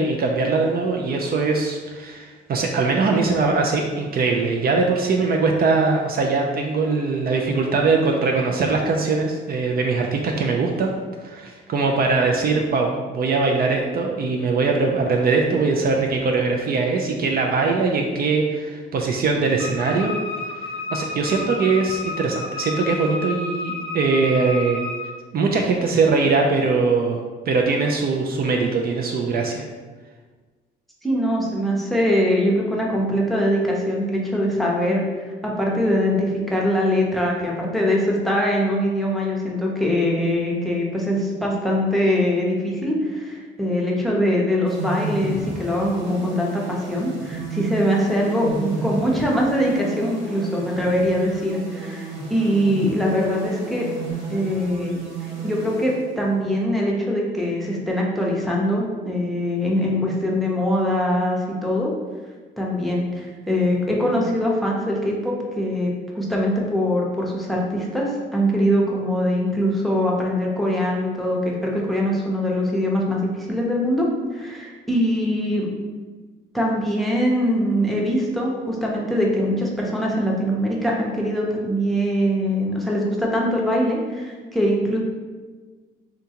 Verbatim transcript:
y cambiarla de nuevo, y eso es, no sé, al menos a mí se me hace increíble. Ya de por sí me cuesta, o sea, ya tengo el- la dificultad de con- reconocer las canciones eh, de mis artistas que me gustan, como para decir, wow, voy a bailar esto y me voy a pre- aprender esto, voy a saber de qué coreografía es y quién la baila y en qué posición del escenario. No sé, yo siento que es interesante, siento que es bonito y eh, mucha gente se reirá, pero, pero tiene su, su mérito, tiene su gracia. Sí, no, se me hace, yo creo que una completa dedicación el hecho de saber, aparte de identificar la letra, que aparte de eso está en un idioma, yo siento que, que pues es bastante difícil. Eh, el hecho de, de los bailes y que lo hagan como con tanta pasión, sí se me hace algo con mucha más dedicación incluso, me atrevería a decir. Y la verdad es que eh, yo creo que también el hecho de que se estén actualizando eh, en, en cuestión de modas y todo, también eh, he conocido a fans del K-pop que justamente por, por sus artistas han querido como de incluso aprender coreano y todo, que creo que el coreano es uno de los idiomas más difíciles del mundo. Y también he visto justamente de que muchas personas en Latinoamérica han querido también, o sea, les gusta tanto el baile que incluso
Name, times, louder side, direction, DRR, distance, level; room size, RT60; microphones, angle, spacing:
voice 1, 0.0-10.9 11.2-20.1 20.9-24.8 25.3-27.2 27.5-29.7, right 4 dB, 50° right, 1 dB, 0.4 m, -21 dB
Wind instrument woodwind instrument, 19.6-25.1, left 3 dB, 70° left, 0.6 m, -31 dB
voice 2, 31.0-35.0 35.4-53.8 54.3-61.9 62.6-74.1 74.3-75.7 76.5-85.0, equal, ahead, -3 dB, 0.7 m, -22 dB
sound 1, 44.7-56.5, right 3 dB, 75° right, 1.2 m, -33 dB
3.8 x 2.2 x 2.8 m, 1.4 s
cardioid pair, 90°, 20 cm